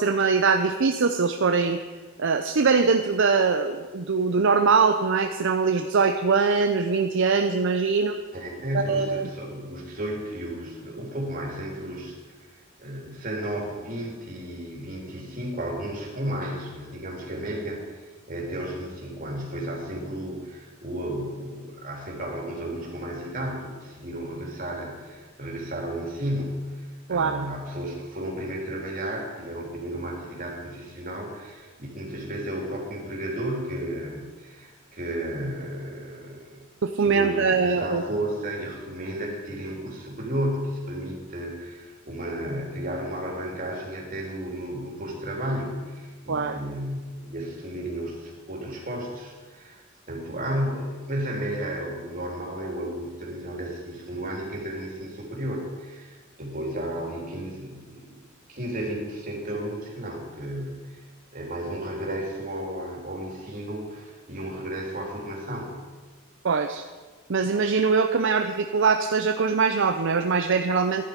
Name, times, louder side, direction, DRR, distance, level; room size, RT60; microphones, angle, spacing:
voice 1, 0.0-1.8 2.2-8.2 8.7-9.3 27.1-27.5 36.8-38.0 46.3-46.6 66.4-66.9 67.3-71.0, right 5 dB, 65° right, 7 dB, 0.6 m, -22 dB
voice 2, 8.3-12.5 12.8-17.8 18.3-36.7 37.0-49.8 50.1-58.2 58.5-60.9 61.3-65.8, right 1 dB, 45° right, -1 dB, 3.2 m, -33 dB
13.0 x 10.5 x 5.2 m, 1.4 s
head